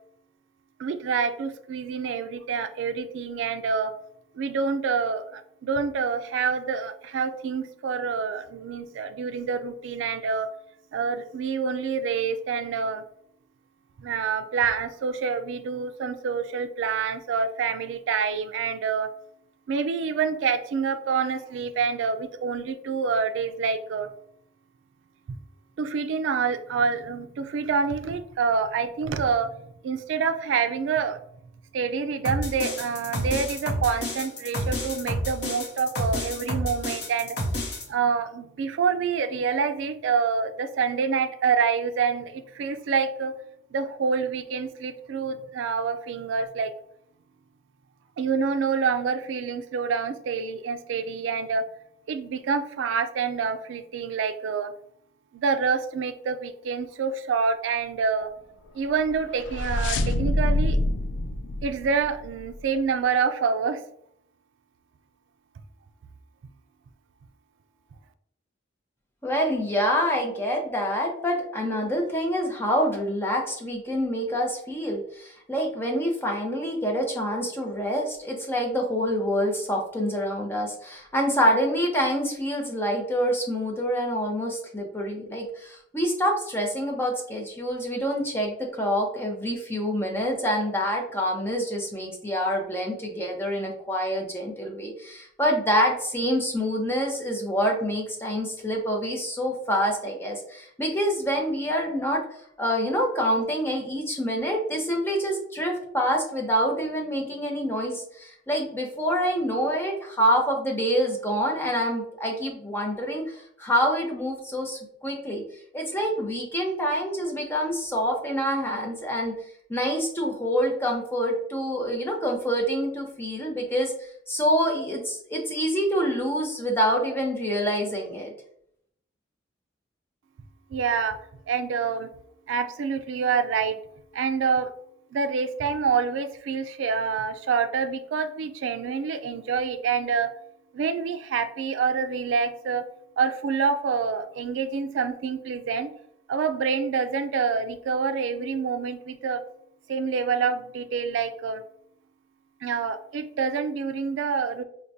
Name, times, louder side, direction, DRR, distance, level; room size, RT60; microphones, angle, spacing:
voice 1, 0.8-3.9 4.4-10.5 10.9-13.0 14.0-19.1 19.7-24.1 25.8-31.2 31.7-37.4 37.9-43.3 43.7-46.7 48.2-51.7 52.1-54.7 55.3-58.3 58.7-60.8 61.6-63.8 130.7-131.2 131.5-132.1 132.5-133.8 134.1-134.7 135.1-140.3 140.7-142.8 143.2-145.9 146.3-149.4 149.9-151.6 152.6-154.6, right 5 dB, 85° right, 10 dB, 0.3 m, -27 dB
sound 1, 32.2-37.8, left 1 dB, 60° left, 0.8 m, -29 dB
sound 2, 59.0-62.6, left 1 dB, 75° left, 0.3 m, -26 dB
voice 2, 69.2-115.4 115.7-119.4 119.7-128.3, equal, 10° left, 1 dB, 0.6 m, -26 dB
4.5 x 2.1 x 2.6 m, 0.69 s
head